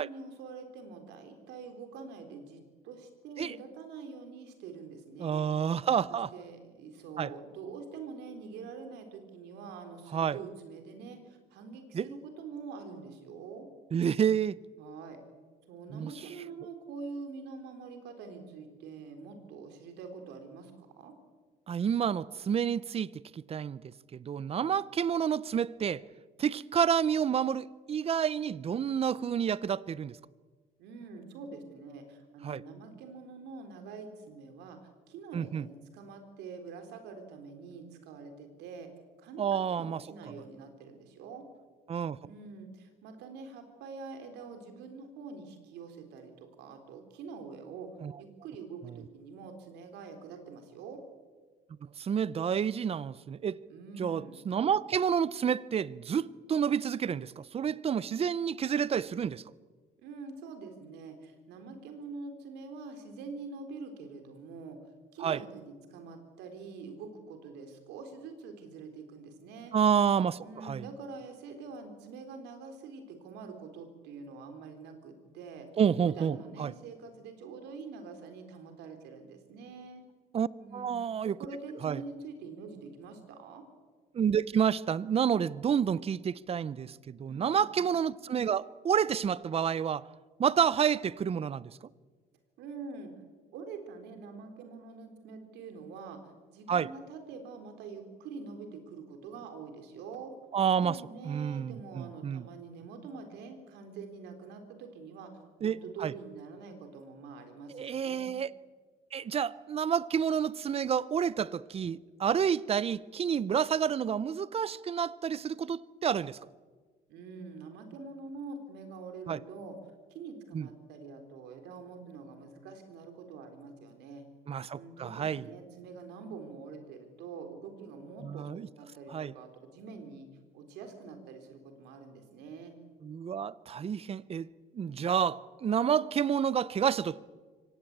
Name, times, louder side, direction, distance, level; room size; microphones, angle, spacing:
voice 1, 0.0-5.5 6.1-13.7 14.8-15.2 15.7-21.1 30.8-34.8 35.1-38.9 39.2-41.4 42.2-47.9 48.2-51.0 53.7-54.5 60.0-64.8 65.1-69.8 70.4-75.7 76.0-80.0 80.6-83.6 87.3-87.8 92.6-93.1 93.5-96.2 96.5-100.3 100.8-105.3 105.6-108.3 117.1-119.8 120.1-124.2 124.7-128.5 128.8-130.3 130.5-132.7, right 4 dB, 85° right, 3.9 m, -45 dB
voice 2, 5.2-6.3 7.2-7.3 10.1-10.4 11.9-12.1 13.9-14.6 15.9-16.1 21.7-26.0 26.4-30.2 32.4-32.6 35.3-35.7 39.4-40.0 41.9-42.2 48.0-48.1 52.0-53.6 54.0-59.4 65.2-65.4 69.7-70.8 75.8-76.7 80.3-80.5 80.7-81.4 81.8-82.0 84.1-90.1 90.4-91.8 96.7-96.9 100.5-100.9 101.3-102.5 105.6-106.1 107.7-108.6 109.1-116.4 119.3-119.4 120.5-120.7 124.5-125.4 128.2-128.7 129.1-129.3 133.0-134.5 134.7-137.2, right 8 dB, 35° right, 0.7 m, -29 dB
25.0 x 17.5 x 8.7 m
cardioid pair, 110°, 17 cm